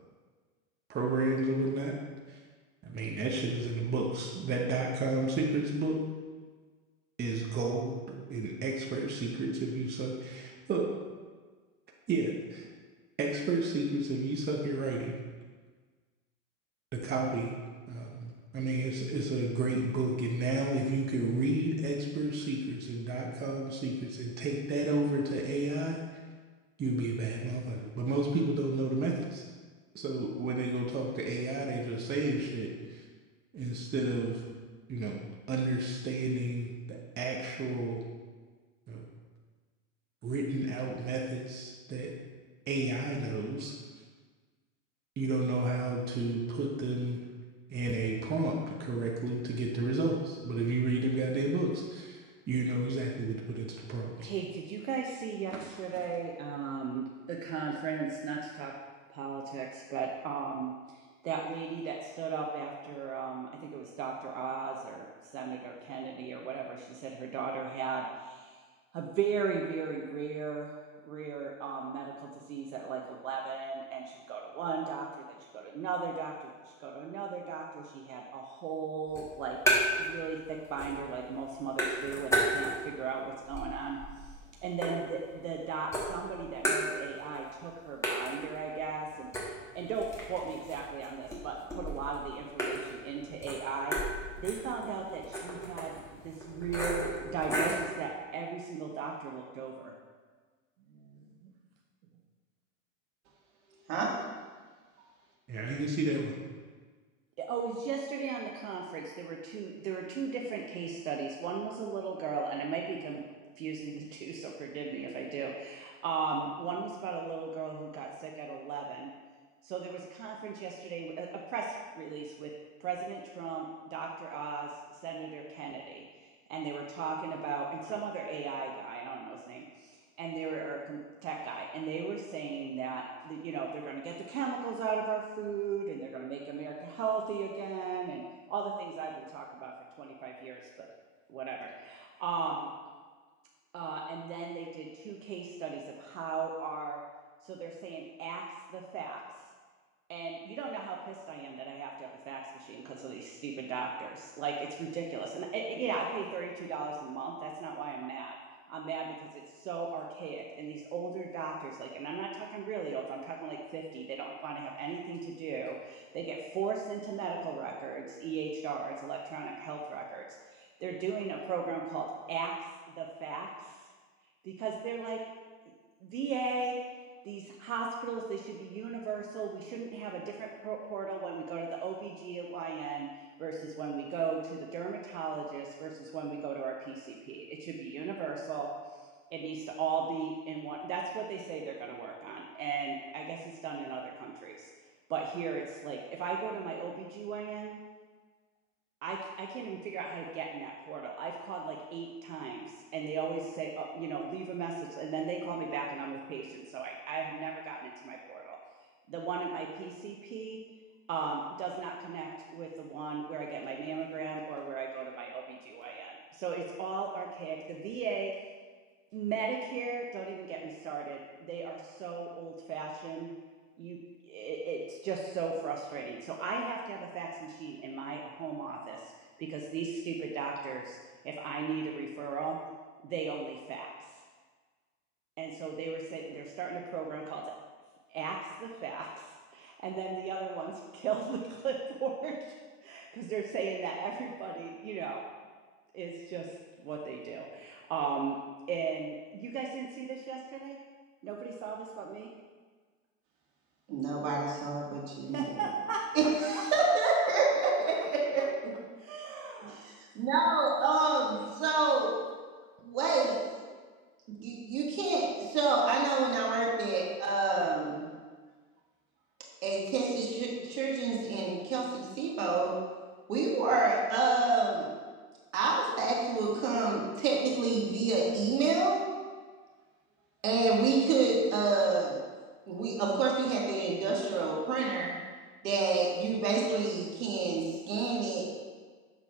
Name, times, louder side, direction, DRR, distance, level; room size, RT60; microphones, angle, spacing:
voice 1, 0.9-1.9 2.3-2.4 2.8-6.0 7.2-10.9 12.1-12.6 13.2-15.2 16.9-17.5 17.9-26.0 26.8-29.4 29.9-33.0 33.5-34.4 34.9-35.2 35.5-38.0 38.9-39.0 40.2-42.1 42.7-43.7 45.2-47.2 47.7-54.3 105.5-106.4, right 2 dB, 25° right, -1 dB, 1.0 m, -32 dB
voice 2, 54.2-58.7 59.1-68.6 68.9-70.7 71.0-79.6 80.0-84.3 84.6-94.0 94.4-99.9 100.9-101.2 107.4-113.2 113.6-119.1 119.6-122.5 122.8-124.7 125.0-138.2 138.5-139.7 140.0-140.9 141.3-142.7 143.7-147.0 147.4-148.4 148.7-149.2 150.1-158.3 158.7-172.5 172.9-173.9 174.4-175.2 176.0-176.8 177.2-194.7 195.1-197.7 199.0-202.6 202.9-208.6 209.1-210.6 211.1-218.5 219.1-223.3 223.8-224.0 224.3-229.1 229.4-231.0 231.2-232.6 233.0-234.2 235.4-237.4 238.1-242.6 242.8-245.2 245.9-246.5 246.8-248.4 248.7-250.8 251.2-252.3 255.3-256.2 256.5-256.6 259.0-259.8, right 6 dB, 75° right, 0 dB, 0.9 m, -37 dB
sound 1, 79.1-80.2 80.4-81.1 81.4-83.0 83.4-85.6 85.9-87.4 87.6-87.7 88.0-97.9, right 1 dB, 5° left, 1.4 m, -34 dB
voice 3, 253.9-255.6 256.1-258.7 259.7-262.1 262.8-263.4 264.3-268.1 269.6-272.7 273.3-274.9 275.5-279.0 280.4-282.2 282.7-285.2 285.6-288.5, right 4 dB, 60° right, -2 dB, 2.0 m, -28 dB
7.2 x 4.0 x 4.6 m, 1.4 s
hypercardioid pair, 100°, 40 cm